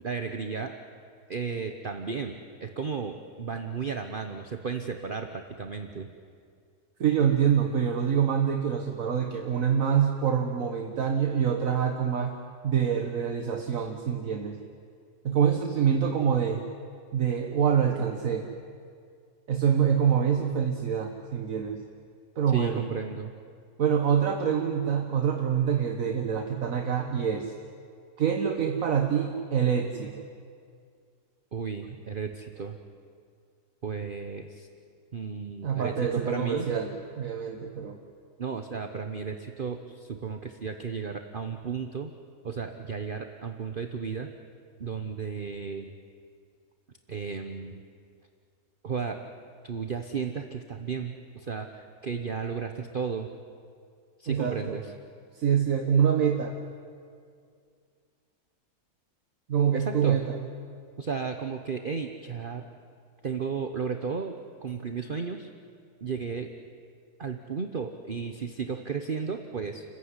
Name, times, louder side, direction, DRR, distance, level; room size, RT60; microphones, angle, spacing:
voice 1, 0.0-0.8 1.3-6.1 22.5-23.3 31.5-32.8 33.8-34.7 35.1-36.7 38.4-42.1 42.4-44.3 44.8-46.0 47.1-47.8 48.8-49.2 49.6-53.3 54.2-54.9 59.7-60.2 61.0-62.6 63.2-65.5 66.0-66.5 67.2-69.8, right 5 dB, 40° right, 6 dB, 1.1 m, -34 dB
voice 2, 7.0-12.3 12.6-14.6 15.2-16.6 17.1-18.5 19.5-21.8 22.4-22.8 23.8-27.5 28.2-30.2 35.6-38.0 54.3-54.8 55.4-56.5 59.5-60.4, right 8 dB, 60° right, 4 dB, 1.7 m, -25 dB
29.5 x 15.5 x 9.8 m, 2.2 s
omnidirectional pair, 1.6 m